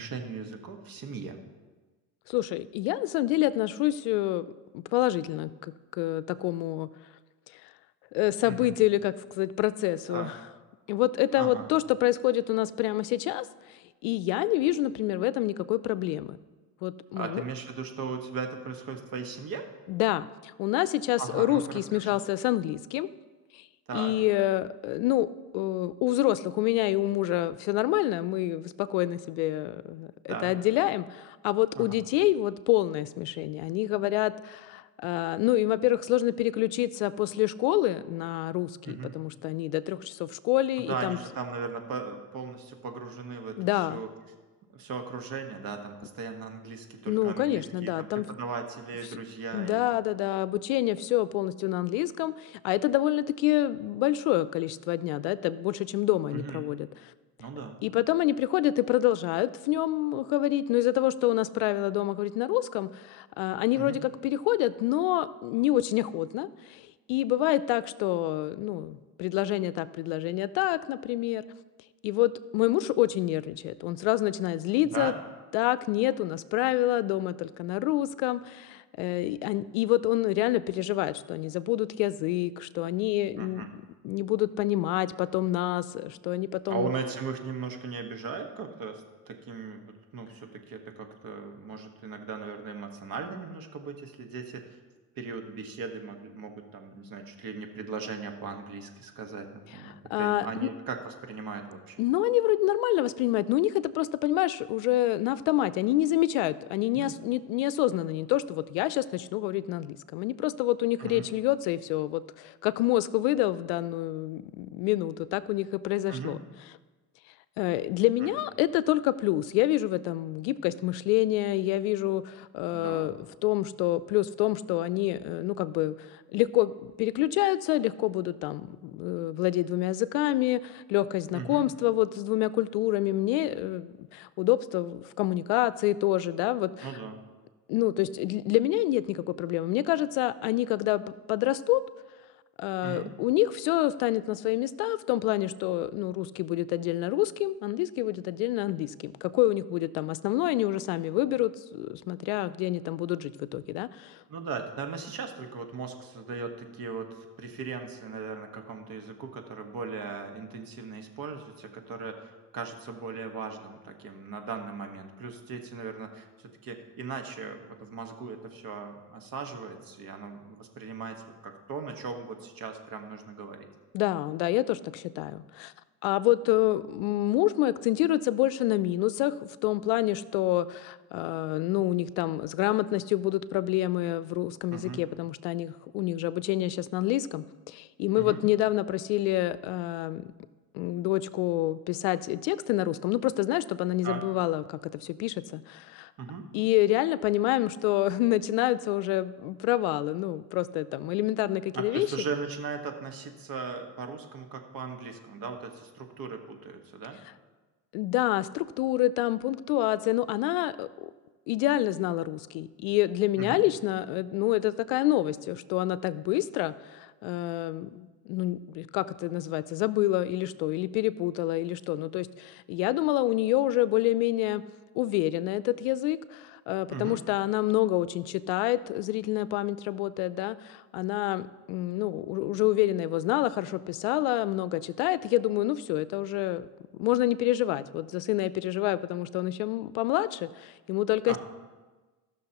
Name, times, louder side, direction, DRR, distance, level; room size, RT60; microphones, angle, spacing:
voice 1, 0.0-1.4 8.4-8.8 10.1-10.3 11.4-11.7 17.2-19.7 21.2-22.2 23.9-24.1 30.3-30.5 31.7-32.0 38.8-39.1 40.9-44.1 44.7-49.9 56.3-56.6 57.4-57.8 63.7-64.0 74.8-75.1 83.4-83.7 86.7-94.6 95.2-102.0 106.9-107.1 111.0-111.3 116.1-116.4 118.2-118.3 122.7-123.1 131.3-131.7 136.8-137.2 142.8-143.1 154.3-173.7 184.7-185.0 188.1-188.4 194.0-194.2 196.2-196.4 201.7-207.2 213.3-213.6 226.9-227.2 241.3-241.4, right 5 dB, 55° right, 5 dB, 1.5 m, -38 dB
voice 2, 2.3-4.5 4.7-6.9 7.5-7.6 8.1-10.4 10.9-13.5 14.0-16.4 16.8-17.4 19.9-23.1 23.5-23.6 23.9-25.3 25.5-41.2 43.6-44.0 47.1-48.3 49.5-56.9 57.8-71.4 72.0-75.1 75.5-83.7 84.0-86.9 100.1-100.7 102.0-116.4 117.6-123.1 123.4-136.9 137.7-141.0 141.3-141.8 142.6-154.2 173.9-175.7 176.0-190.3 190.7-196.1 196.5-202.1 207.9-211.1 211.5-224.6 224.9-236.7 237.0-241.4, left 16 dB, 80° left, 17 dB, 0.5 m, -27 dB
18.0 x 6.2 x 3.0 m, 1.3 s
supercardioid pair, 75°, 41 cm